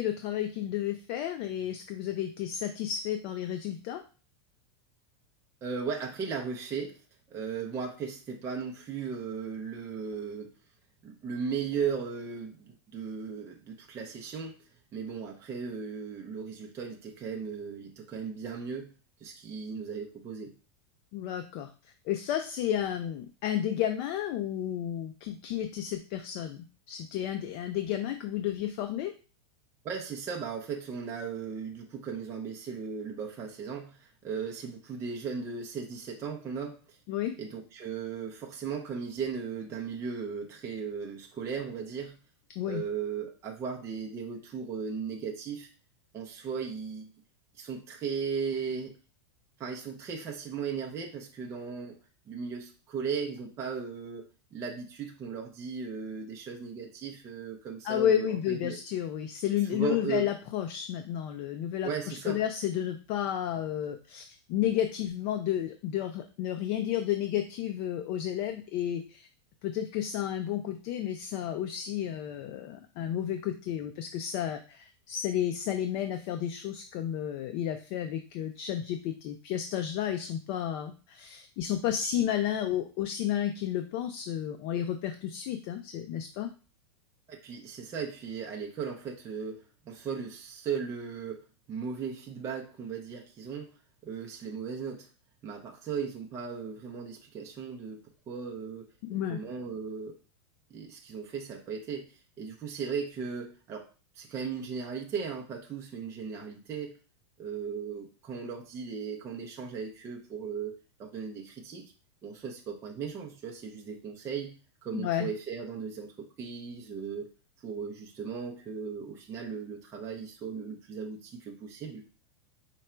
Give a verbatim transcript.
le travail qu'il devait faire et est-ce que vous avez été satisfait par les résultats? Euh, ouais, après il l'a refait. Euh, bon après c'était pas non plus euh, le, le meilleur euh, de, de toute la session, mais bon après euh, le résultat il était, quand même, euh, il était quand même bien mieux que ce qu'il nous avait proposé. D'accord. Et ça c'est un, un des gamins ou qui, qui était cette personne? C'était un des, un des gamins que vous deviez former? Ouais, c'est ça. Bah, en fait, on a, euh, du coup, comme ils ont abaissé le, le BAFA à seize ans, euh, c'est beaucoup des jeunes de seize dix-sept ans qu'on a. Oui. Et donc, euh, forcément, comme ils viennent euh, d'un milieu euh, très euh, scolaire, on va dire, oui. euh, avoir des, des retours euh, négatifs, en soi, ils, ils sont très... Enfin, ils sont très facilement énervés parce que dans le milieu scolaire, ils n'ont pas euh, l'habitude qu'on leur dit euh, des choses négatives euh, comme ça. Ah oui, oui, oui, bien sûr, oui. C'est une nouvelle euh... approche maintenant. Le nouvel ouais, approche scolaire, c'est de ne pas euh, négativement, de, de ne rien dire de négatif aux élèves. Et peut-être que ça a un bon côté, mais ça a aussi euh, un mauvais côté, oui, parce que ça... Ça les, ça les mène à faire des choses comme euh, il a fait avec euh, ChatGPT. Puis à cet âge-là, ils ne sont pas, ils sont pas si malins, au, aussi malins qu'ils le pensent. Euh, on les repère tout de suite, hein, n'est-ce pas? Et puis c'est ça. Et puis à l'école, en fait, euh, en soi, le seul euh, mauvais feedback qu'on va dire qu'ils ont, euh, c'est les mauvaises notes. Mais à part ça, ils n'ont pas euh, vraiment d'explication de pourquoi, euh, ouais. comment, euh, et ce qu'ils ont fait, ça n'a pas été. Et du coup, c'est vrai que, alors. C'est quand même une généralité, hein, pas tous, mais une généralité. Euh, quand on leur dit, des, quand on échange avec eux pour euh, leur donner des critiques, bon, soit c'est pas pour être méchant, tu vois, c'est juste des conseils, comme on ouais. pourrait faire dans des entreprises, euh, pour euh, justement que, au final, le, le travail soit le, le plus abouti que possible.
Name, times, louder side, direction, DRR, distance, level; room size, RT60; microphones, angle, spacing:
voice 1, 0.0-4.0 21.1-21.7 22.1-29.1 37.1-37.4 42.6-42.8 57.8-69.3 69.6-86.5 99.0-99.4 114.9-115.3, left 10 dB, 40° left, 7 dB, 0.4 m, -32 dB
voice 2, 5.6-7.0 7.3-10.5 11.0-14.6 14.9-18.9 19.2-20.5 29.8-37.0 37.4-42.2 42.6-45.7 46.1-47.1 47.6-49.0 49.6-52.0 52.3-54.2 54.5-58.8 59.7-60.3 61.8-62.4 87.3-93.7 94.0-95.1 95.4-98.0 98.3-100.2 100.7-103.9 104.1-107.0 107.4-111.9 112.2-117.3 117.6-122.0, right 6 dB, 20° right, 0 dB, 0.6 m, -37 dB
4.8 x 2.2 x 4.3 m, 0.35 s
supercardioid pair, 155°, 15 cm